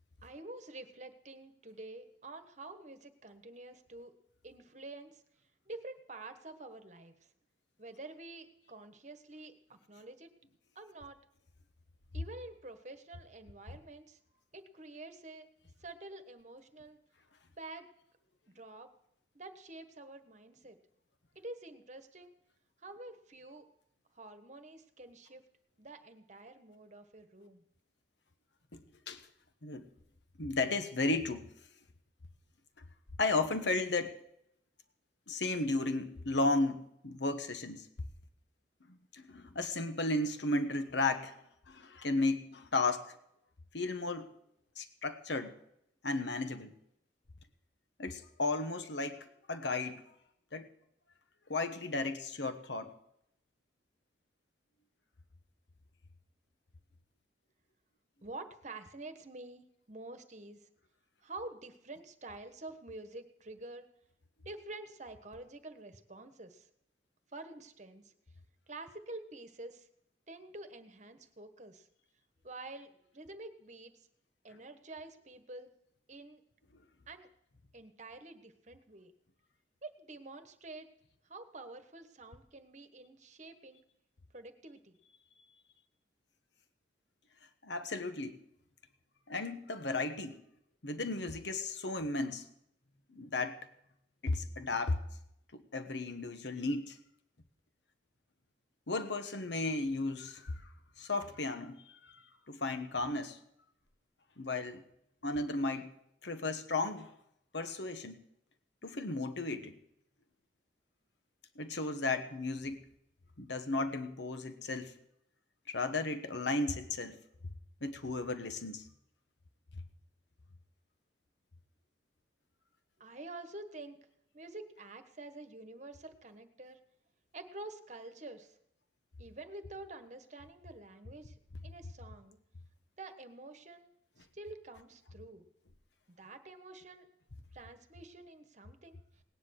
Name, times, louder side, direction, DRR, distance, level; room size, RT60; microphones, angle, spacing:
voice 1, 0.2-4.1 4.4-5.2 5.7-7.1 7.8-10.3 10.7-11.2 12.1-14.2 14.5-15.5 15.8-17.0 17.6-17.9 18.5-18.9 19.3-20.8 21.3-22.3 22.8-23.7 24.1-25.4 25.8-27.6 58.2-60.7 61.2-63.9 64.4-66.7 67.3-68.1 68.7-69.9 70.3-71.9 72.4-74.1 74.4-75.7 76.1-76.4 77.1-77.3 77.7-79.1 79.8-80.9 81.3-83.8 84.3-85.0 123.0-124.0 124.3-126.8 127.3-128.6 129.2-132.4 133.0-135.5 136.2-137.1 137.5-139.2, right 2 dB, 40° right, 8 dB, 1.3 m, -48 dB
voice 2, 30.4-31.5 33.2-34.2 35.3-37.9 39.1-41.3 41.7-43.1 43.7-44.3 44.8-45.5 46.0-46.7 48.0-50.0 50.5-50.7 51.5-52.9 87.6-88.4 89.3-90.4 90.8-92.5 93.1-93.6 94.2-95.0 95.5-97.0 98.9-100.5 101.0-102.2 102.5-103.4 104.4-104.8 105.2-105.9 106.2-107.1 107.5-108.2 108.8-109.7 111.6-112.8 113.4-114.9 115.7-117.2 117.8-118.8, left 2 dB, 70° left, 8 dB, 1.3 m, -34 dB
18.5 x 10.0 x 6.5 m, 0.75 s
head